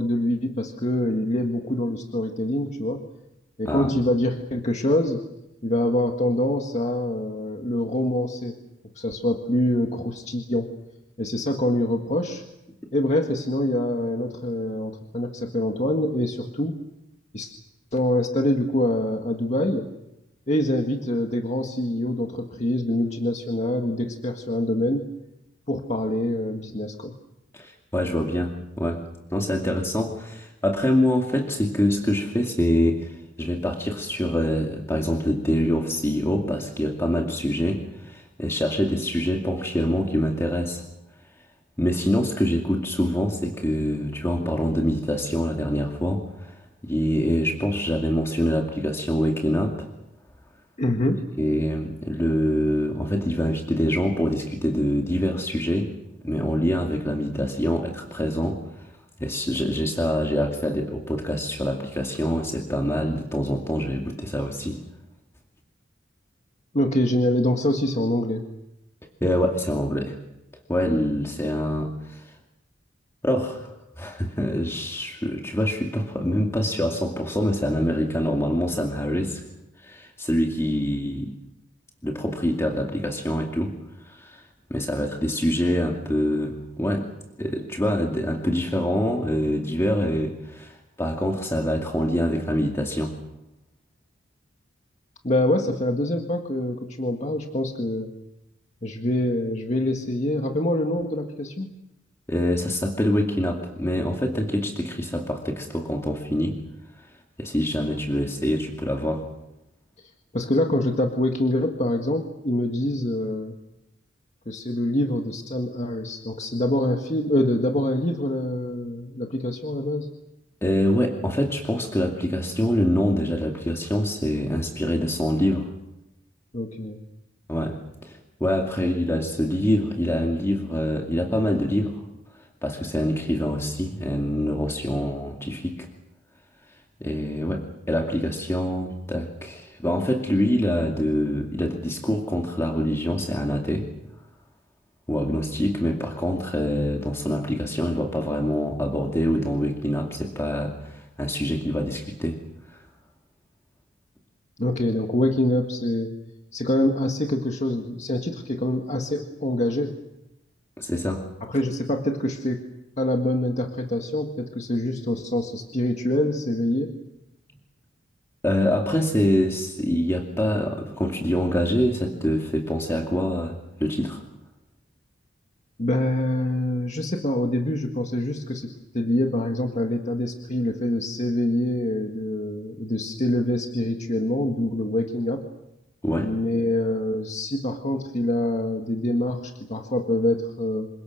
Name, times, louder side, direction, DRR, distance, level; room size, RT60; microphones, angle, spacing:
voice 1, 0.0-3.0 3.6-5.2 5.6-8.6 8.9-10.7 11.2-12.4 12.9-16.8 17.3-17.5 17.9-19.9 20.5-25.1 25.7-27.1 50.8-51.2 66.7-68.4 95.2-98.1 98.8-101.7 110.3-113.5 114.4-120.1 126.5-127.0 154.6-156.1 156.5-159.9 161.5-162.6 163.0-167.0 175.8-185.4 186.2-190.9, left 1 dB, 40° left, 3 dB, 1.8 m, -25 dB
voice 2, 27.5-29.0 29.3-40.8 41.8-49.9 51.4-55.9 56.2-58.9 59.2-64.8 69.2-70.2 70.7-72.4 73.2-79.4 79.8-81.3 82.0-84.4 84.7-87.1 87.4-93.2 102.3-106.6 107.0-107.1 107.4-109.3 120.6-125.7 127.5-132.0 132.6-135.9 137.0-143.9 145.1-152.4 152.7-152.8 160.8-161.3 168.4-174.2 186.0-186.3, equal, 15° left, 1 dB, 2.4 m, -25 dB
27.5 x 25.0 x 6.5 m, 0.90 s
head